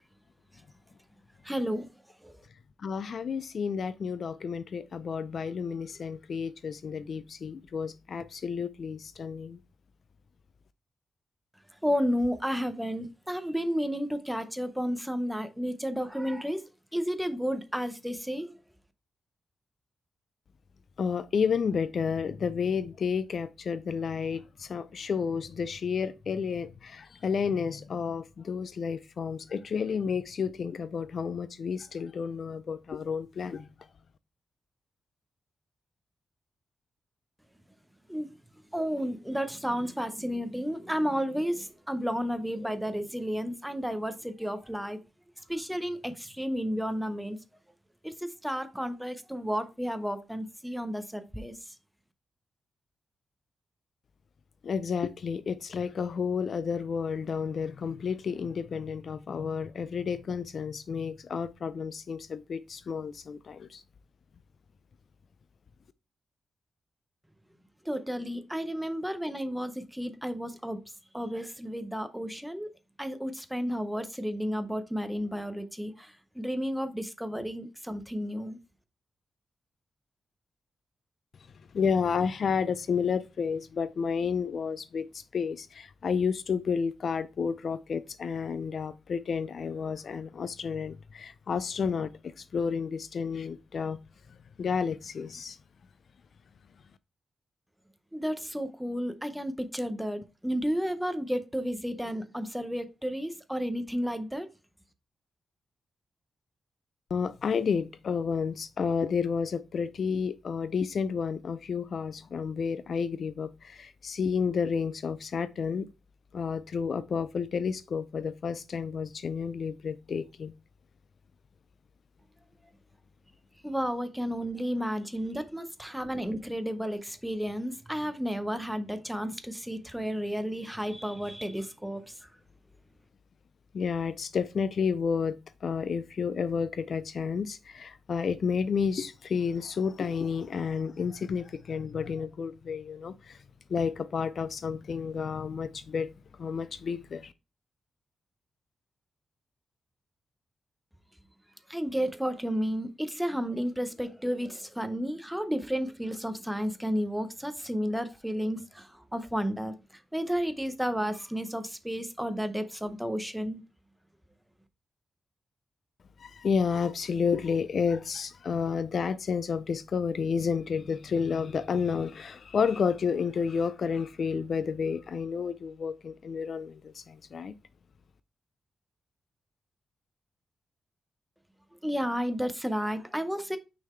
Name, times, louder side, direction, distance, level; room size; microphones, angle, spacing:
voice 1, 1.4-1.9 2.2-2.3 11.8-18.5 38.1-38.3 38.7-45.0 45.5-47.4 48.0-51.6 67.9-70.8 71.1-72.7 73.0-78.6 98.1-104.5 123.6-132.1 151.7-159.7 160.1-163.6 181.8-183.6, equal, ahead, 0.6 m, -32 dB
voice 2, 2.8-9.6 21.0-33.7 54.6-63.8 81.7-94.0 94.6-95.6 107.1-115.9 116.3-120.5 133.7-143.4 143.7-146.1 146.4-147.3 166.2-177.5, left 6 dB, 50° left, 0.3 m, -31 dB
6.0 x 3.9 x 4.3 m
wide cardioid pair, 175°, 0 cm